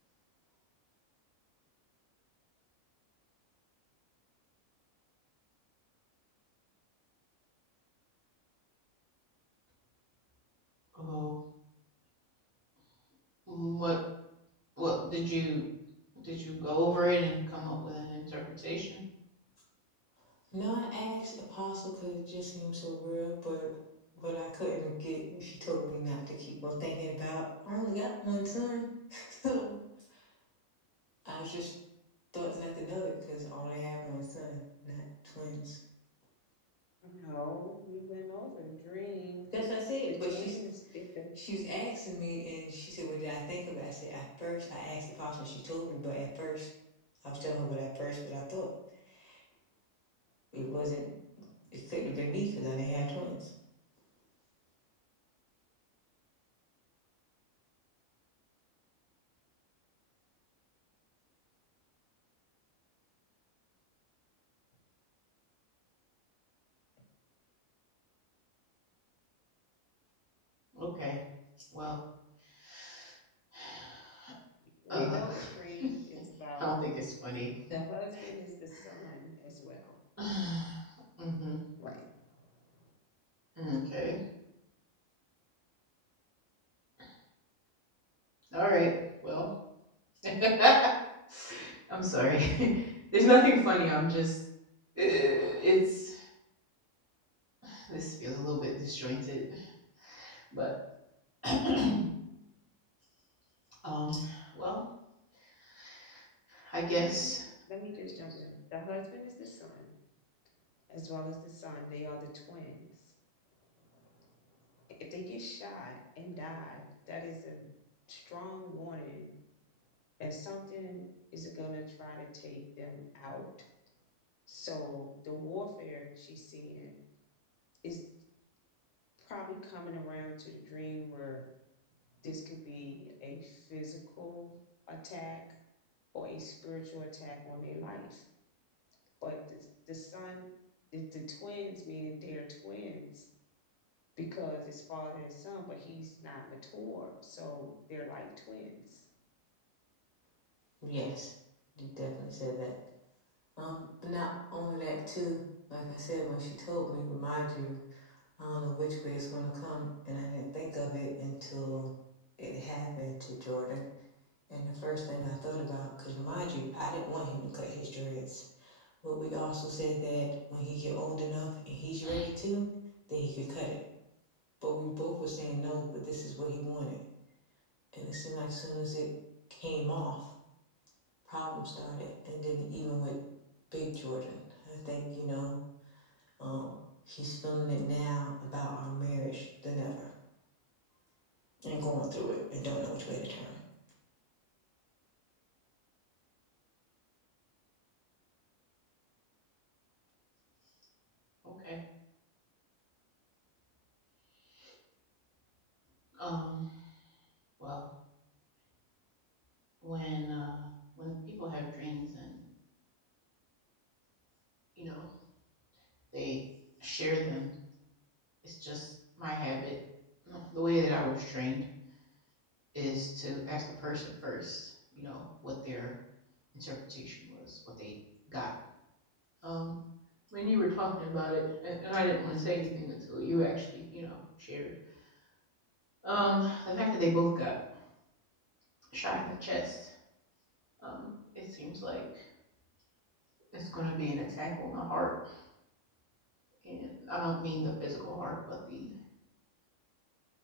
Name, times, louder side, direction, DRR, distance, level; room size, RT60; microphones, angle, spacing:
voice 1, 10.9-11.3 13.5-14.0 14.8-15.6 16.2-19.0 70.7-71.2 71.7-72.0 72.4-73.2 73.5-74.4 74.9-75.5 75.8-76.2 76.6-77.8 78.2-78.3 78.7-79.1 80.2-81.6 83.6-84.3 87.0-87.2 88.5-89.5 90.2-91.0 91.3-94.5 94.9-96.3 97.6-100.7 101.4-102.1 103.8-104.8 105.3-107.4 107.9-108.3 109.4-109.5 172.0-172.3 201.4-201.8 204.5-204.7 206.1-207.0 207.6-207.8 209.8-210.7 211.0-212.4 214.8-215.1 216.1-216.4 216.8-217.5 218.4-219.8 220.2-221.7 222.7-225.9 226.5-227.9 228.3-228.5 229.4-229.7 230.3-235.1 236.0-237.8 238.9-239.9 240.8-241.1 241.3-242.3 243.5-245.5 246.6-248.9, equal, 20° right, -8 dB, 0.4 m, -33 dB
voice 2, 20.5-23.8 24.1-30.3 31.2-31.8 32.3-35.8 39.5-40.6 41.4-46.7 47.2-48.7 49.0-49.4 50.5-51.1 51.7-53.5 150.8-151.3 151.8-152.7 153.6-161.9 162.4-163.8 164.5-172.7 173.1-173.8 174.6-177.0 177.9-179.1 179.5-180.3 181.2-183.2 183.7-185.6 185.9-186.0 186.4-186.8 187.1-190.1 191.6-193.6, right 1 dB, 45° left, -6 dB, 0.6 m, -37 dB
voice 3, 37.0-39.6 40.1-41.3 51.5-51.7 74.8-76.8 77.7-80.0 81.8-82.9 106.9-107.2 107.7-110.0 110.9-113.1 113.8-114.3 114.6-117.7 118.1-119.4 120.2-123.7 124.5-127.0 127.8-128.0 129.2-131.5 132.2-134.6 134.9-135.4 136.1-138.2 139.2-140.5 140.9-143.3 144.2-149.1 151.9-152.0, left 2 dB, 75° left, 1 dB, 0.9 m, -43 dB
2.3 x 2.3 x 2.8 m, 0.83 s
omnidirectional pair, 1.4 m